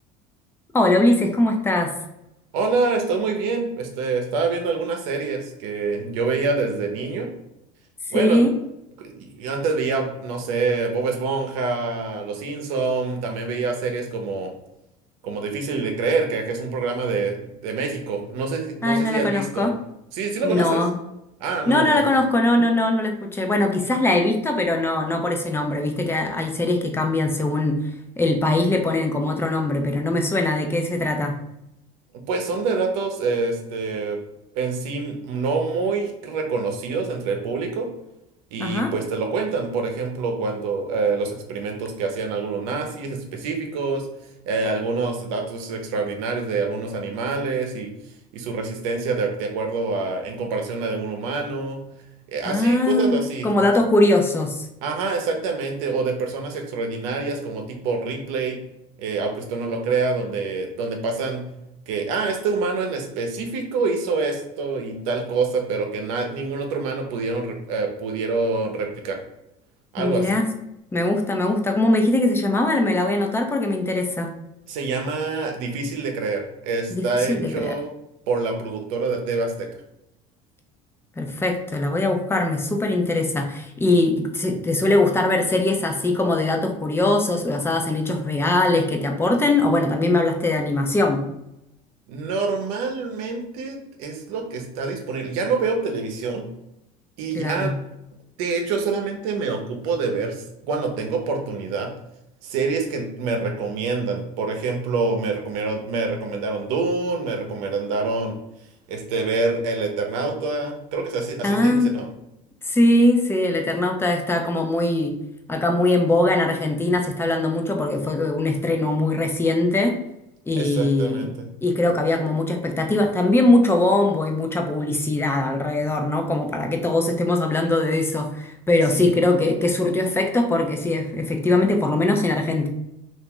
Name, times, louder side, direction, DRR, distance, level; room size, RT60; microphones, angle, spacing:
voice 1, 0.7-1.9 8.1-8.5 18.8-19.7 20.4-20.9 21.7-27.8 28.2-31.3 38.6-38.9 52.5-54.7 70.0-70.4 70.9-74.3 76.9-77.8 81.2-91.2 97.3-97.7 111.4-111.9 112.6-115.1 115.5-120.0 120.5-121.3 121.6-132.7, left 2 dB, 15° left, 4 dB, 0.6 m, -21 dB
voice 2, 2.5-7.3 8.1-8.4 9.0-14.5 15.2-17.4 17.6-19.7 20.1-20.8 21.4-22.0 32.3-34.2 34.6-37.9 38.5-44.1 44.5-47.9 48.3-51.8 52.3-53.5 54.8-58.6 59.0-61.4 61.9-69.2 69.9-70.4 74.7-77.9 78.3-79.7 92.1-96.5 97.2-97.7 98.4-101.9 102.4-108.4 108.9-112.1 120.5-121.5, right 4 dB, 80° right, 4 dB, 0.8 m, -26 dB
2.9 x 2.6 x 3.6 m, 0.86 s
supercardioid pair, 100°, 18 cm